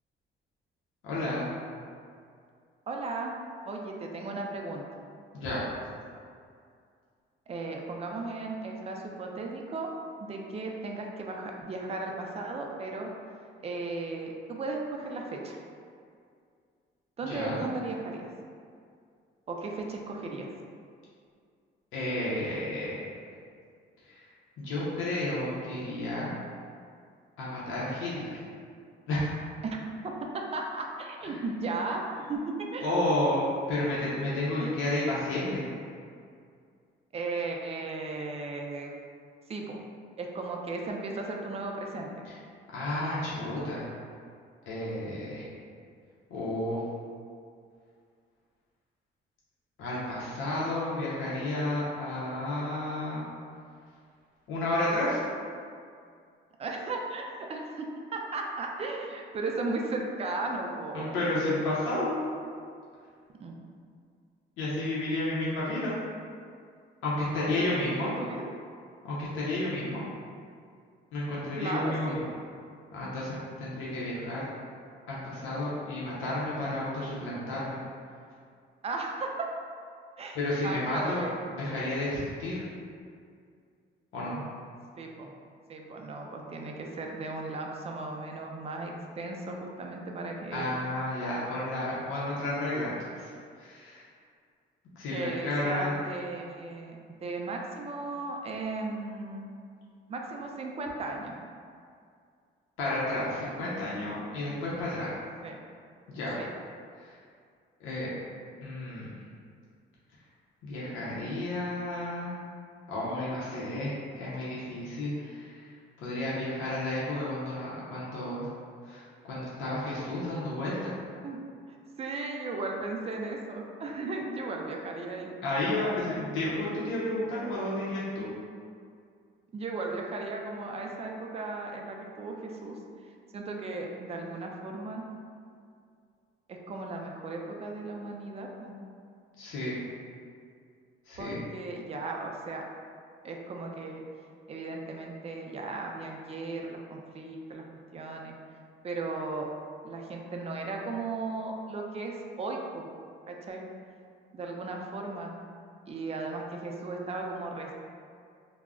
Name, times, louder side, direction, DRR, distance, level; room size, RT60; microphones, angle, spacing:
voice 1, 1.0-1.5 5.3-5.7 17.3-17.6 21.9-23.1 24.1-24.2 24.6-26.4 27.4-28.4 29.1-29.3 31.2-31.4 32.8-35.6 42.7-43.9 44.7-45.4 46.3-46.8 49.8-53.2 54.5-55.2 60.9-62.2 64.6-65.9 67.0-68.1 69.0-70.0 71.1-72.2 72.9-74.5 75.1-77.8 80.3-81.2 81.5-82.6 84.1-84.4 90.5-92.9 93.2-93.3 93.6-94.0 95.0-95.9 102.8-105.2 106.1-106.4 107.0-107.1 107.8-108.1 108.6-109.1 110.6-112.4 112.9-115.6 116.0-118.5 118.8-120.9 125.4-128.3 139.4-139.8 141.1-141.4, left 1 dB, 85° left, -8 dB, 0.6 m, -31 dB
voice 2, 2.9-3.3 3.6-4.8 7.5-9.9 10.2-13.1 13.6-15.6 17.2-18.3 19.5-20.5 29.6-29.8 30.3-32.0 32.3-32.4 32.7-32.9 34.6-34.7 37.1-38.9 39.5-39.8 40.2-42.1 56.6-57.9 58.1-61.2 63.4-63.6 67.4-68.4 71.6-72.2 78.8-79.5 80.2-81.3 85.0-85.3 85.7-90.8 95.1-99.5 100.1-101.4 105.4-105.6 106.4-106.5 121.2-121.4 121.7-125.3 129.5-132.8 133.3-135.0 136.5-138.7 141.2-142.7 143.2-144.0 144.5-147.7 147.9-148.3 148.8-149.5 149.8-152.9 153.3-153.6 154.3-155.3 155.9-157.7, right 3 dB, 30° right, 1 dB, 0.4 m, -36 dB
2.3 x 2.0 x 3.5 m, 2.2 s
cardioid pair, 90°, 20 cm